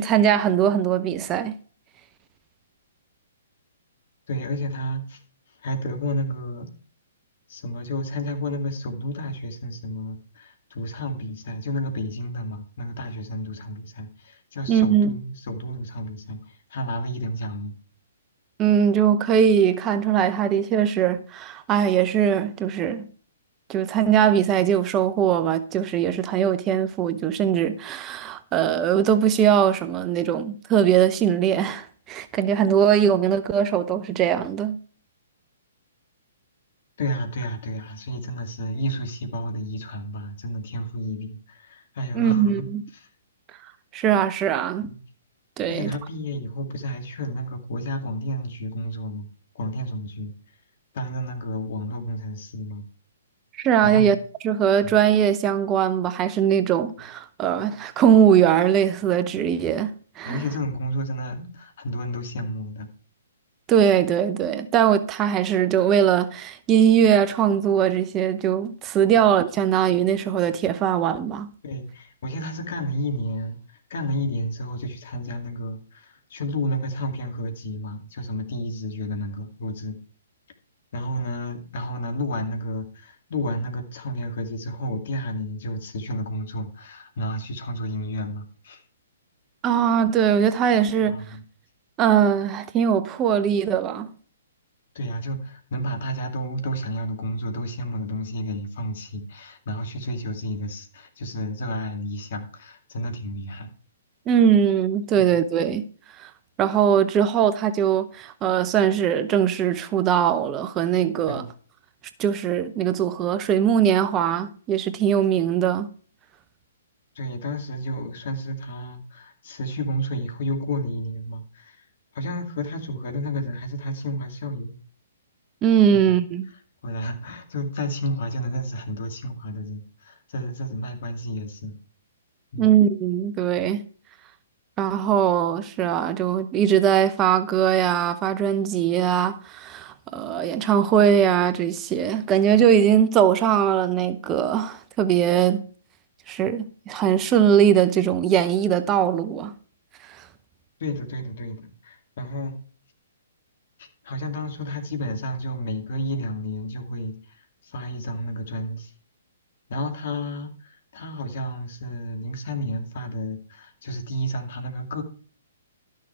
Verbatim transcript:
参加很多很多比赛。对，而且他还得过那个什么，就参加过那个首都大学生什么独唱比赛，就那个北京的嘛，那个大学生独唱比赛叫首都嗯首都独唱比赛，他拿了一等奖呢。嗯，就可以看出来，他的确是，哎，也是就是就参加比赛就有收获吧，就是也是很有天赋，就甚至呃都不需要什么那种特别的训练，感觉很多有名的歌手都是这样的。对呀，对呀，对呀，所以真的是艺术细胞的遗传吧，真的天赋异禀。哎呀，嗯，是啊，是啊，而且对。他毕业以后不是还去了那个国家广电局工作吗？广电总局担任那个网络工程师吗？是啊，也哦，是和嗯，专业相关吧，还是那种呃公务员儿类似的职业。而且这种工作真的很多人都羡慕的。对对对，但我他还是就为了音乐创作这些就辞掉了，相当于那时候的铁饭碗吧。对，我记得他是干了一年，干了一年之后就去参加那个，去录那个唱片合集嘛，叫什么《第一直觉》的那个录制。然后呢，然后呢，录完那个录完那个唱片合集之后，第二年就辞去了工作，然后去创作音乐了。啊，对，我觉得他也是，嗯，嗯、挺有魄力的吧。对呀，就能把大家都都想要的工作、都羡慕的东西给放弃，然后去追求自己的事，就是热爱理想，真的挺厉害。嗯，对对嗯。对。然后之后他就呃算是正式出道了，和那对，个就是那个组合水木年华也是挺有名的。对，当时就算是他辞去工作以后又过了一年嘛，好像和他组合的那个人还是他清华校友。嗯，嗯，果然就在清华就能认识很多清华的人，这这人脉关系也是。嗯，嗯，对。然后是啊，就一直在发歌呀、发专辑呀、呃演唱会呀这些，感觉就已经走上了那个特别就是很顺利的这种演艺的道路啊。对的，对的，对的。然后好像当初他基本上就每隔一两年就会发一张那个专辑，然后他他好像是零三年发的，就是第一张他那个个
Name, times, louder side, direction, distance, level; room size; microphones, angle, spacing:
voice 1, 0.0-1.6 14.7-15.1 18.6-23.1 23.7-34.8 42.1-42.8 43.9-44.9 45.6-45.9 53.6-54.2 54.4-60.4 63.7-71.5 89.6-91.2 92.0-94.1 104.3-105.9 106.2-106.3 106.6-111.5 112.2-115.9 125.6-126.4 132.6-133.8 134.8-145.6 146.3-149.5 150.0-150.3, right 9 dB, 25° right, 0.7 m, -21 dB
voice 2, 4.3-5.2 5.6-6.7 7.5-17.7 37.0-43.1 44.8-45.0 45.7-49.3 49.5-50.3 50.9-52.9 53.8-54.1 54.8-54.9 60.2-62.9 69.1-69.2 71.6-80.0 80.9-88.8 91.0-91.4 94.9-103.7 105.1-105.4 111.3-111.5 117.2-121.8 122.1-124.8 125.9-126.2 126.8-131.8 132.5-132.7 150.8-152.6 153.8-158.9 159.7-165.0, equal, 55° left, 2.2 m, -31 dB
12.5 x 6.5 x 4.6 m
figure-of-eight pair, 125°, 0 cm